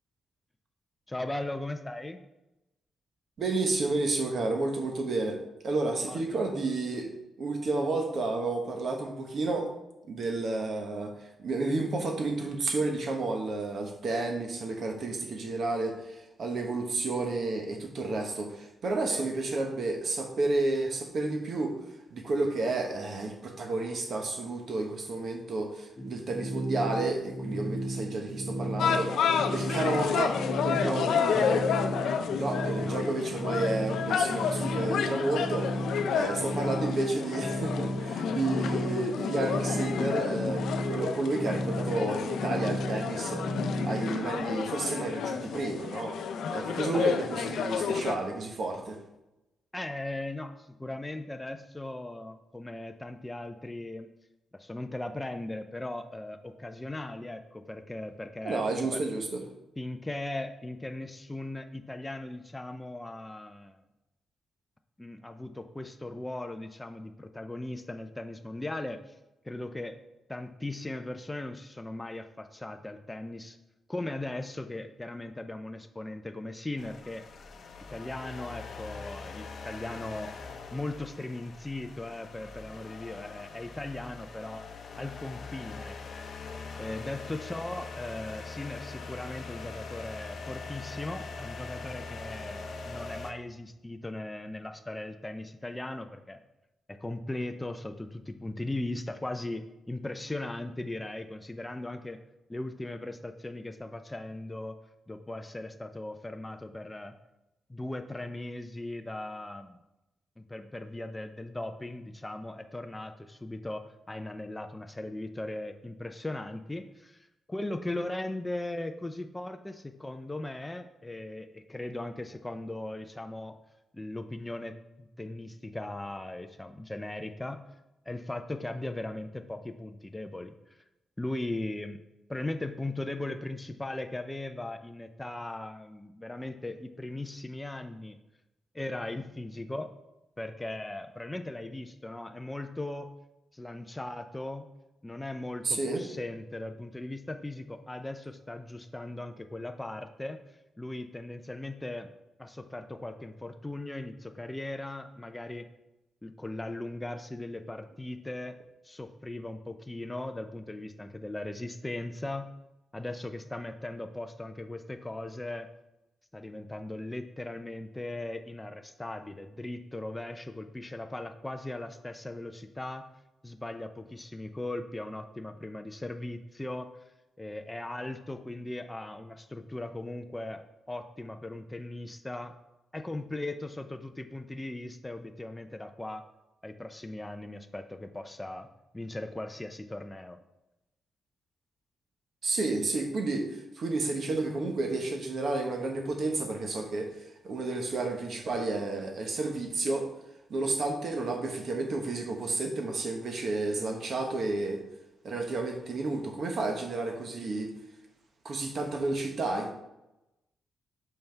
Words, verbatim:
Ciao bello, come stai? Benissimo, benissimo caro, molto molto bene. Allora, se ti Ottimo. ricordi, l'ultima volta avevamo parlato un pochino del... mi avevi un po' fatto un'introduzione, diciamo, al, al tennis, alle caratteristiche generali, all'evoluzione e tutto il resto. Per adesso mi Sì. piacerebbe sapere, sapere di più di quello che è eh, il protagonista assoluto in questo momento del tennis mondiale, e quindi ovviamente sai già di chi sto parlando, del caro nostro Djokovic. No, Djokovic ormai è pensionato sul tramonto. Eh, sto parlando invece di, di, di Yannick Sinner, eh, colui che ha riportato l'Italia al tennis ai livelli forse mai raggiunti prima, no? Eh, che cosa lo rende così speciale, così forte? Eh, no, sicuramente adesso, come tanti altri, adesso non te la prendere, però eh, occasionali, ecco, perché, No, perché è giusto, è comunque giusto. finché, finché nessun italiano, diciamo, ha, mh, ha avuto questo ruolo, diciamo, di protagonista nel tennis mondiale, credo che tantissime persone non si sono mai affacciate al tennis, come adesso che chiaramente abbiamo un esponente come Sinner, che italiano, ecco, italiano molto striminzito, eh, per, per l'amor di Dio, è, è italiano, però al confine, ecco. Eh, detto ciò, eh, Sinner sicuramente è un giocatore fortissimo, è un giocatore che non è mai esistito ne- nella storia del tennis italiano perché è completo sotto tutti i punti di vista, quasi impressionante direi, considerando anche le ultime prestazioni che sta facendo dopo essere stato fermato per due o tre mesi da- per, per via de- del doping, diciamo, è tornato e subito ha inanellato una serie di vittorie impressionanti. Quello che lo rende così forte, secondo me, e, e credo anche secondo, diciamo, l'opinione tennistica, diciamo, generica, è il fatto che abbia veramente pochi punti deboli. Lui, probabilmente il punto debole principale che aveva in età, veramente i primissimi anni, era il fisico, perché probabilmente l'hai visto, no? È molto slanciato, non è molto Sì? possente dal punto di vista fisico, adesso sta aggiustando anche quella parte. Lui tendenzialmente ha sofferto qualche infortunio a inizio carriera, magari con l'allungarsi delle partite soffriva un pochino dal punto di vista anche della resistenza. Adesso che sta mettendo a posto anche queste cose, sta diventando letteralmente inarrestabile. Dritto, rovescio, colpisce la palla quasi alla stessa velocità, sbaglia pochissimi colpi, ha un'ottima prima di servizio, eh, è alto, quindi ha una struttura comunque ottima per un tennista, è completo sotto tutti i punti di vista e obiettivamente da qua ai prossimi anni mi aspetto che possa vincere qualsiasi torneo. Sì, sì, quindi, quindi stai dicendo che comunque riesce a generare una grande potenza perché so che una delle sue armi principali è, è il servizio, nonostante non abbia effettivamente un fisico possente, ma sia invece slanciato e relativamente minuto. Come fai a generare così, così tanta velocità?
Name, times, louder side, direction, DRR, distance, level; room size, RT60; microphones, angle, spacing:
voice 1, 1.1-2.2 6.1-6.4 19.1-19.3 30.7-31.3 32.0-32.4 32.9-33.0 36.1-36.2 46.9-47.1 49.7-54.1 54.5-59.0 59.8-63.8 65.0-69.1 69.4-70.0 70.3-73.6 73.9-77.2 77.9-80.3 80.7-84.6 85.0-86.0 86.8-96.4 96.9-102.2 102.5-104.8 105.1-107.1 107.7-109.8 110.4-123.6 123.9-124.7 125.0-127.6 128.1-130.5 131.2-132.0 132.3-138.2 138.7-139.9 140.4-143.1 143.5-144.6 145.0-150.4 150.8-152.1 152.4-155.7 156.2-158.6 158.8-162.5 162.9-165.7 166.3-173.1 173.4-176.9 177.4-180.6 180.9-182.5 182.9-186.2 186.6-188.7 188.9-190.4, left 2 dB, 10° left, 6 dB, 0.4 m, -38 dB
voice 2, 3.4-7.1 7.4-9.7 10.1-21.8 22.1-31.6 32.3-43.5 43.8-46.2 46.5-49.0 58.4-59.4 145.6-146.0 192.4-197.2 197.4-200.1 200.5-204.8 205.2-207.7 208.4-209.7, right 2 dB, 50° right, 3 dB, 1.1 m, -31 dB
sound 1, 26.0-44.2, equal, 25° left, 1.1 m, -35 dB
sound 2, 28.8-48.2, left 7 dB, 85° left, 0.5 m, -30 dB
sound 3, 76.8-93.3, left 4 dB, 55° left, 0.7 m, -42 dB
5.6 x 5.5 x 4.5 m, 0.94 s
wide cardioid pair, 155°, 0 cm